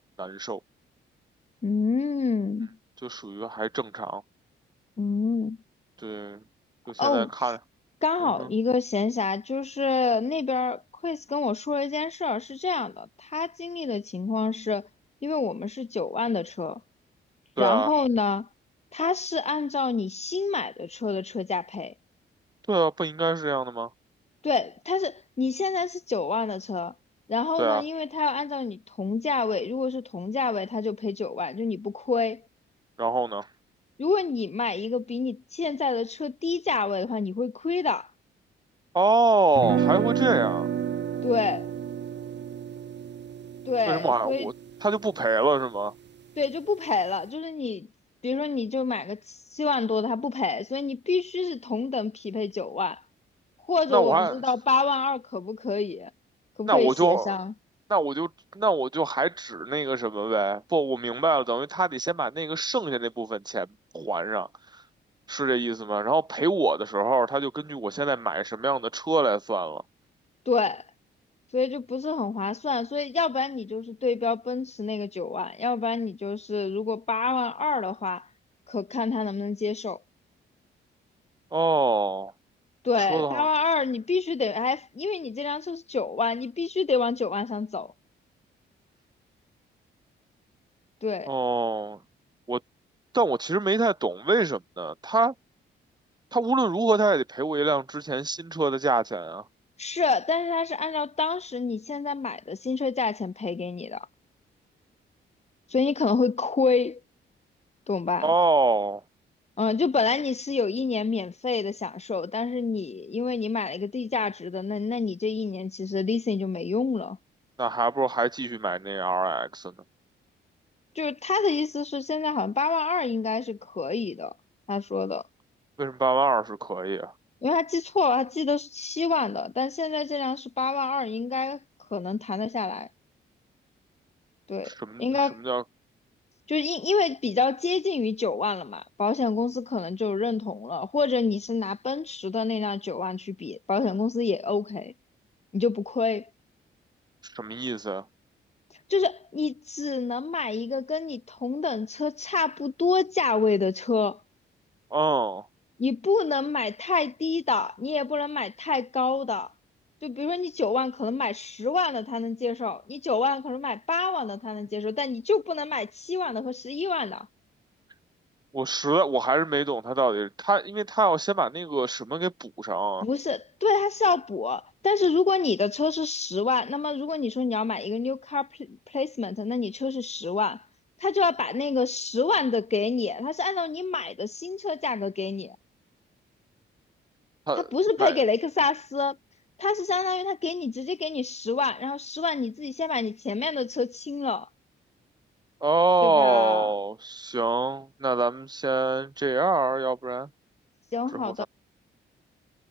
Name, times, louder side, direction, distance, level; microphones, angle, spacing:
voice 1, 0.2-0.6 3.0-4.2 6.0-6.4 6.9-7.6 8.2-8.5 17.6-17.9 22.7-23.9 27.6-27.8 33.0-33.5 38.9-40.7 43.9-44.5 44.8-45.9 53.9-54.3 56.7-57.3 57.9-63.7 63.9-64.8 65.3-69.8 81.5-82.3 83.0-83.5 91.3-92.0 92.5-92.6 93.1-95.3 96.3-99.4 108.2-109.0 117.6-119.7 125.8-127.1 134.6-135.0 135.4-135.6 147.2-148.0 154.9-155.5 168.5-173.0 187.5-187.7 188.0-188.2 195.6-200.3 201.1-201.5, right 3 dB, 20° right, 4.8 m, -25 dB
voice 2, 1.6-2.7 5.0-5.6 7.0-7.3 8.0-14.9 15.2-16.8 17.6-18.5 18.9-21.9 24.4-26.9 27.3-32.4 34.0-38.1 41.2-41.7 43.7-44.5 46.4-47.9 48.2-53.0 53.7-56.1 56.6-57.5 70.5-70.8 71.5-78.3 78.7-80.0 82.8-87.9 91.0-91.3 99.8-104.1 105.7-107.0 107.9-108.3 109.6-117.2 121.0-124.3 124.7-125.2 127.4-131.6 131.9-132.9 134.5-134.7 135.0-135.4 136.5-144.9 145.5-146.3 148.9-154.2 155.8-159.5 160.0-167.3 173.0-180.6 181.0-185.6 187.7-189.2 189.6-194.5 196.0-196.7 200.9-201.4, left 4 dB, 35° left, 2.7 m, -27 dB
sound 1, 39.5-45.5, right 9 dB, 65° right, 5.9 m, -30 dB
cardioid pair, 80°, 19 cm